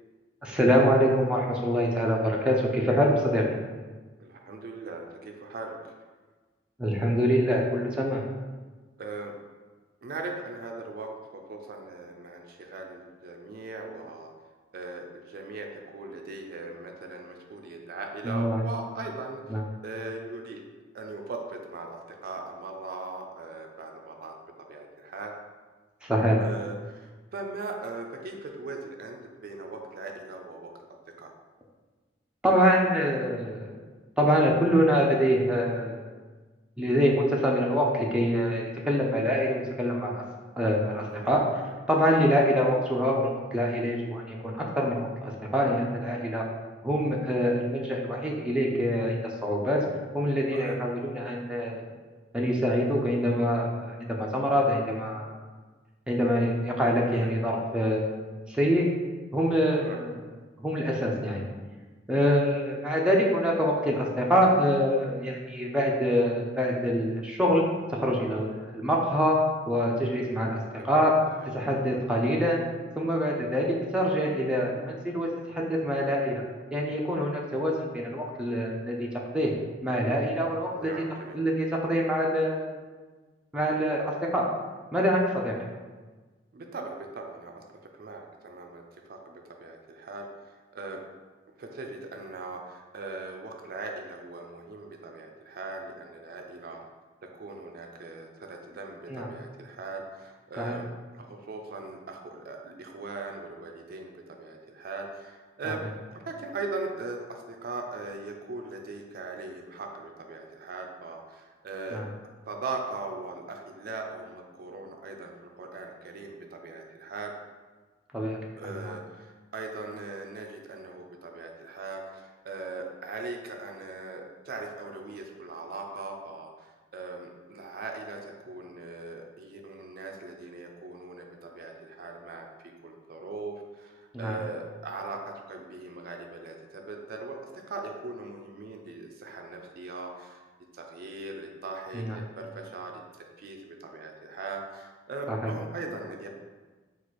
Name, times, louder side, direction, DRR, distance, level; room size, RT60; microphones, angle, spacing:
voice 1, 0.4-3.4 6.8-8.2 18.2-18.6 19.5-19.6 26.0-26.4 32.4-33.8 34.2-36.1 36.8-40.1 40.6-41.4 41.9-46.4 46.8-49.8 50.1-51.9 52.3-55.3 56.1-58.2 58.6-58.9 59.3-60.2 60.6-61.5 62.1-67.6 68.0-69.4 69.7-70.6 70.9-71.1 71.5-72.6 73.0-76.4 76.7-79.5 79.8-80.9 81.3-82.8 83.5-84.5 84.9-85.5 99.1-99.3 100.6-100.8 105.6-105.7 111.9-112.1 118.1-118.4 118.6-118.9 134.1-134.4 141.9-142.2 145.3-145.5, equal, 5° right, -2 dB, 0.5 m, -25 dB
voice 2, 4.2-5.9 9.0-9.4 10.0-14.3 14.7-20.6 20.9-25.3 26.4-30.7 31.2-31.3 41.0-41.4 41.7-41.8 50.5-50.8 57.1-57.3 59.8-60.0 70.7-71.5 80.7-81.4 86.5-87.6 87.9-91.0 91.6-96.9 97.2-100.9 101.1-105.8 106.1-112.0 112.4-117.3 118.6-140.5 140.7-146.3, right 3 dB, 55° right, 3 dB, 0.4 m, -40 dB
4.1 x 2.4 x 4.5 m, 1.3 s
head